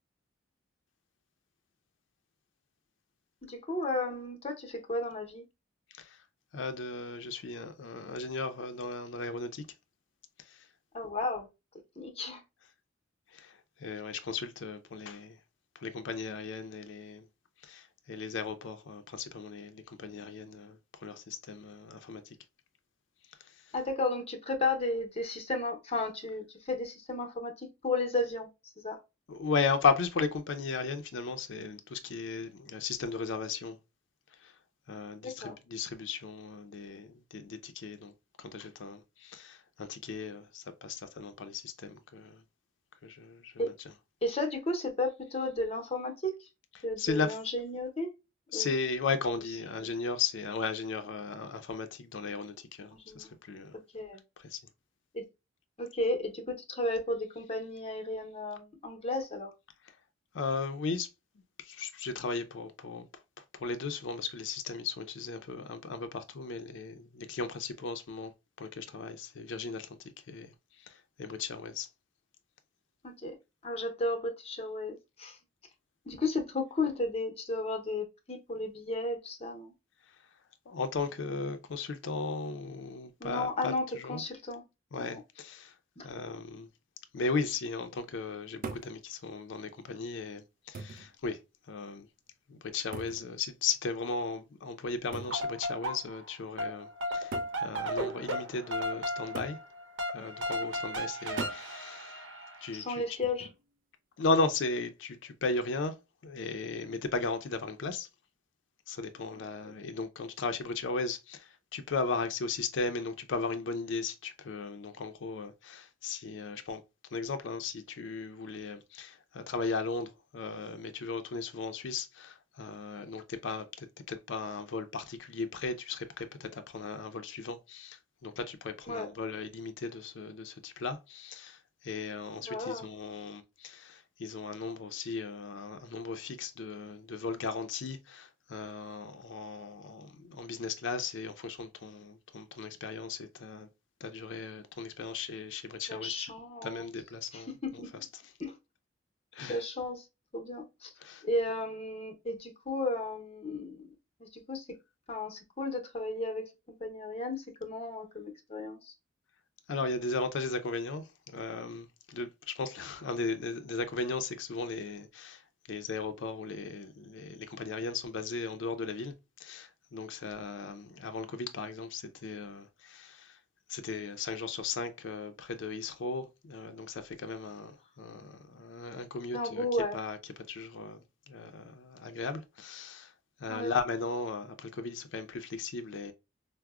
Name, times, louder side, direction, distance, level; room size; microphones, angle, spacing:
voice 1, 3.4-5.4 10.9-11.5 12.0-12.4 23.7-28.5 28.8-29.0 35.2-35.5 43.6-43.7 44.2-46.5 46.8-48.1 48.5-48.7 52.9-53.4 53.9-54.2 55.1-55.3 55.8-59.5 73.0-73.4 73.6-75.4 76.1-79.7 83.2-84.6 85.0-85.2 86.0-86.1 102.7-103.5 109.2-109.7 128.9-129.1 132.4-132.9 145.9-146.9 147.3-147.9 148.4-148.5 149.5-150.1 150.3-150.9 151.2-153.9 154.2-154.7 155.1-156.5 156.8-158.9 179.3-180.0 183.5-183.7, left 2 dB, 35° left, 0.7 m, -34 dB
voice 2, 6.5-9.7 10.4-10.7 13.3-15.4 15.8-17.2 17.6-22.4 23.4-23.7 29.3-33.8 34.4-34.5 34.9-38.1 38.4-42.4 43.0-43.7 46.7-47.4 48.5-53.8 54.4-54.6 60.3-61.1 61.6-63.1 63.4-68.3 68.6-70.0 70.3-71.9 80.1-80.2 80.7-84.2 84.9-85.7 86.0-86.7 87.1-91.4 91.7-92.1 92.5-99.6 100.1-102.3 102.6-103.0 104.2-108.1 108.9-116.8 117.1-143.7 144.0-146.3 146.6-147.5 148.1-148.2 149.3-149.6 151.0-151.2 159.7-173.4 173.7-179.7 179.9-180.2 180.5-181.0 181.3-183.1 183.4-186.1, left 4 dB, 85° left, 0.4 m, -36 dB
sound 1, 88.6-89.0 90.0-90.1 90.7-91.1 92.9-93.3 95.1-95.4 96.5-96.6 97.3-97.6 99.4-99.6 101.4-101.7 103.2-103.6, right 4 dB, 50° right, 0.3 m, -40 dB
sound 2, 95.1-96.3 96.6-102.7, equal, 90° right, 0.8 m, -35 dB
4.6 x 2.0 x 2.3 m
head